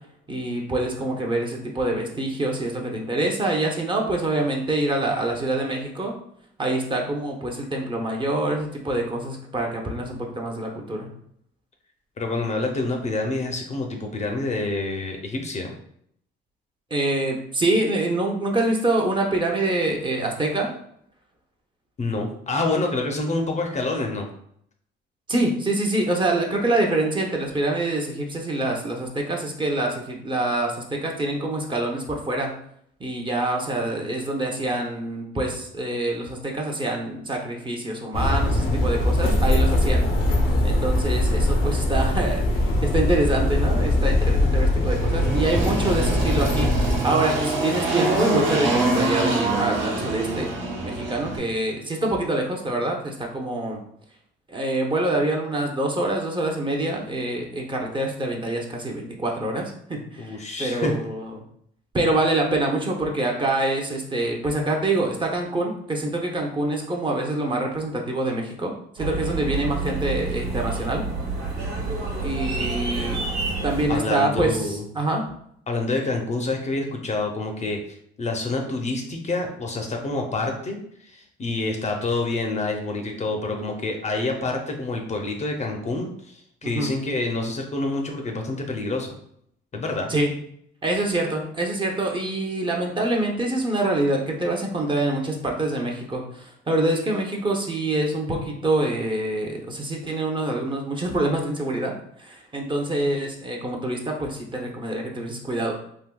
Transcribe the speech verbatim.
y puedes como que ver ese tipo de vestigios si es lo que te interesa. Y así no, pues obviamente ir a la, a la Ciudad de México. Ahí está como pues el Templo Mayor, ese tipo de cosas para que aprendas un poquito más de la cultura. Pero cuando me hablas de una pirámide, es así como tipo pirámide egipcia. Eh, sí, eh, ¿nu- ¿nunca has visto una pirámide eh, azteca? No. Ah, bueno, creo que son como un poco escalones, ¿no? Sí, sí, sí, sí. O sea, la- creo que la diferencia entre las pirámides egipcias y las, las aztecas es que las, egip- las aztecas tienen como escalones por fuera y ya, o sea, es donde hacían, pues, eh, los aztecas hacían sacrificios humanos, ese tipo de cosas, ahí los hacían. Entonces, eso pues está, está interesante, ¿no? Está interesante ver este tipo de cosas. Y hay mucho de ese estilo aquí. Ahora, pues, si tienes tiempo, yo te recomendaría ir al al sureste mexicano, que sí está un poquito lejos, la verdad, está como eh, vuelo de avión unas dos horas, dos horas y media. Eh, en carretera se te aventarías casi veinticuatro horas. Ush. Pero, pero vale la pena mucho porque acá es, este, pues acá te digo, está Cancún, que siento que Cancún es como a veces lo más representativo de México. Siento que es donde viene más gente eh, internacional. Y también está, pues, Hablando, ajá. hablando de Cancún, ¿sabes qué había escuchado? Como que la zona turística, o sea, está como aparte y está todo bien, nice, bonito y todo, pero como que hay aparte como el pueblito de Cancún que dicen Ujú. que no se acerca uno mucho porque es bastante peligroso. ¿Es verdad? Sí, eso es cierto, eso es cierto. Y lamentablemente esa es una realidad que te vas a encontrar en muchas partes de México. La verdad es que México sí es un poquito, eh, o sea, sí tiene unos, algunos, muchos problemas de inseguridad. Entonces, eh, como turista, pues sí te recomendaría que tuvieses cuidado.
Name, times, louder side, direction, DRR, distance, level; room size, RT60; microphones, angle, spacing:
voice 1, 0.3-6.1 6.6-11.1 16.9-20.7 25.3-32.5 33.0-40.1 40.6-50.5 50.8-53.8 54.5-61.3 61.9-71.0 72.2-73.2 73.6-75.2 86.6-86.9 90.1-90.3 90.8-101.9 102.2-105.7, right 2 dB, 25° right, 0 dB, 0.6 m, -25 dB
voice 2, 12.2-15.7 22.0-24.3 60.2-61.1 73.9-74.8 75.7-77.8 78.2-80.8 81.0-89.2 89.7-90.1, left 2 dB, 35° left, 2 dB, 0.5 m, -27 dB
road sweeper, 38.1-47.0, left 1 dB, 85° left, 0.7 m, -21 dB
Engine, 44.0-51.4, right 2 dB, 70° right, 0.9 m, -25 dB
sound 1, 69.0-74.0, right 3 dB, 85° right, 1.3 m, -28 dB
3.4 x 2.6 x 2.2 m, 0.68 s
cardioid pair, 90°, 20 cm